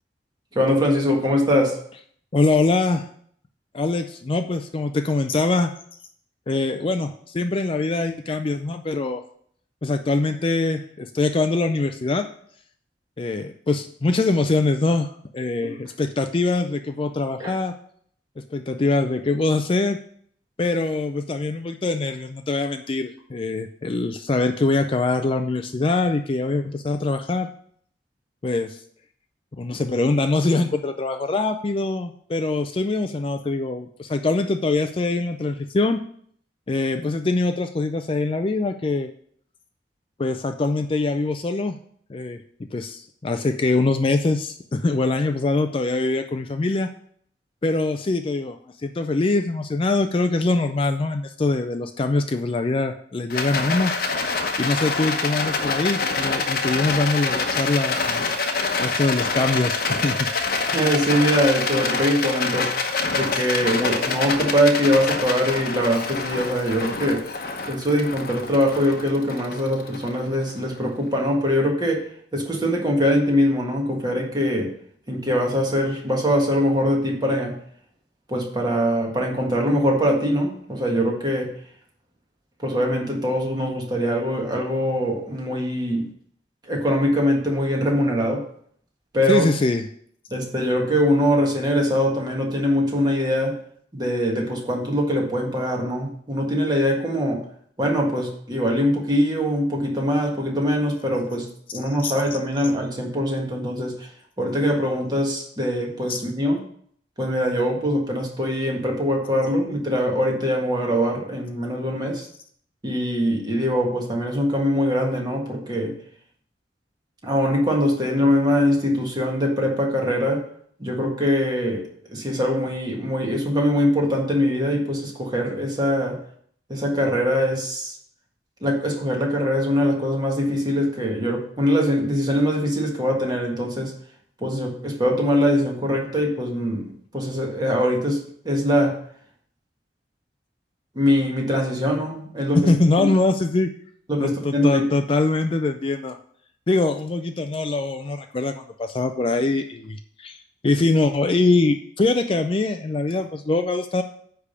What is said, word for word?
¿Qué onda, Francisco? ¿Cómo estás? Hola, hola, Alex. No, pues como te comentaba, eh, bueno, siempre en la vida hay cambios, ¿no? Pero pues actualmente estoy acabando la universidad. Eh, pues muchas emociones, ¿no? Eh, expectativas de qué puedo trabajar, expectativas de qué puedo hacer, pero pues también un poquito de nervios, no te voy a mentir. Eh, el saber que voy a acabar la universidad y que ya voy a empezar a trabajar, pues uno se pregunta, no sé si voy a encontrar trabajo rápido, pero estoy muy emocionado, te digo. Pues actualmente todavía estoy ahí en la transición. Eh, pues he tenido otras cositas ahí en la vida que, pues actualmente ya vivo solo. Eh, y pues hace que unos meses o el año pasado todavía vivía con mi familia. Pero sí, te digo, me siento feliz, emocionado. Creo que es lo normal, ¿no? En esto de, de los cambios que pues la vida le llegan a uno. Y no sé tú cómo andas por ahí, pero me estuvimos dándole la charla a esto de los cambios. Eh, sí, mira, te lo que comento, porque no te puede que ya vas a acabar y la verdad que sí, o sea, yo creo que eso de encontrar trabajo, yo creo que es lo que más a las personas les, les preocupa, ¿no? Pero yo creo que es cuestión de confiar en ti mismo, ¿no? Confiar en que, en que vas a hacer, vas a hacer lo mejor de ti para, pues para, para encontrar lo mejor para ti, ¿no? O sea, yo creo que pues obviamente todos nos gustaría algo, algo muy económicamente muy bien remunerado, Sí, sí, pero sí. este, yo creo que uno recién egresado también no tiene mucho una idea de, de pues cuánto es lo que le pueden pagar, ¿no? Uno tiene la idea como, bueno, pues igual y un poquillo, un poquito más, un poquito menos, pero pues uno no sabe también al, al cien por ciento. Entonces ahorita que me preguntas de pues mío, pues mira, yo pues apenas estoy en prepa, voy a acabarlo, literal, ahorita ya me voy a graduar en menos de un mes y, y digo, pues también es un cambio muy grande, ¿no? Porque aún y cuando esté en la misma institución de prepa carrera, yo creo que sí es algo muy, muy, es un cambio muy importante en mi vida y pues escoger esa, esa carrera es, la, escoger la carrera es una de las cosas más difíciles que yo, una de las decisiones más difíciles que voy a tener. Entonces, pues yo espero tomar la decisión correcta y pues, mm, pues es- eh, ahorita es, es la, mi, mi transición, ¿no? Es lo que No, estoy, no, sí, sí. lo que To- estoy to- viendo to- ahorita. Totalmente te entiendo. Digo, un poquito, ¿no? Lo, uno recuerda cuando pasaba por ahí y, y sí, no. Y fíjate que a mí en la vida, pues luego me gusta.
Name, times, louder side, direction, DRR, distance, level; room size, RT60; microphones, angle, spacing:
voice 1, 0.5-1.8 17.4-17.5 60.7-62.7 63.1-67.2 67.7-74.7 75.1-77.6 78.3-81.5 82.6-86.1 86.7-88.4 89.1-89.4 90.3-93.6 93.9-97.4 97.8-104.1 104.4-106.6 107.2-112.3 112.8-115.9 117.2-120.4 120.8-126.2 126.7-127.9 128.6-133.9 134.4-139.0 140.9-142.7 143.0-143.1 144.1-144.8, equal, 25° right, 0 dB, 1.7 m, -22 dB
voice 2, 2.3-3.1 3.7-5.7 6.5-9.2 9.8-12.3 13.2-17.7 18.5-20.0 20.6-27.5 28.4-28.8 29.6-36.0 36.7-39.1 40.2-41.8 42.1-42.4 42.7-46.9 47.6-48.6 48.8-53.9 54.6-58.2 58.8-60.1 63.1-63.2 89.3-89.8 102.0-102.1 106.1-106.2 142.5-143.7 144.2-146.2 146.7-150.4 150.6-154.0, left 3 dB, 30° left, 7 dB, 0.4 m, -23 dB
Rattle, 53.3-70.7, left 4 dB, 55° left, 0.9 m, -26 dB
9.8 x 3.5 x 6.8 m, 0.62 s
head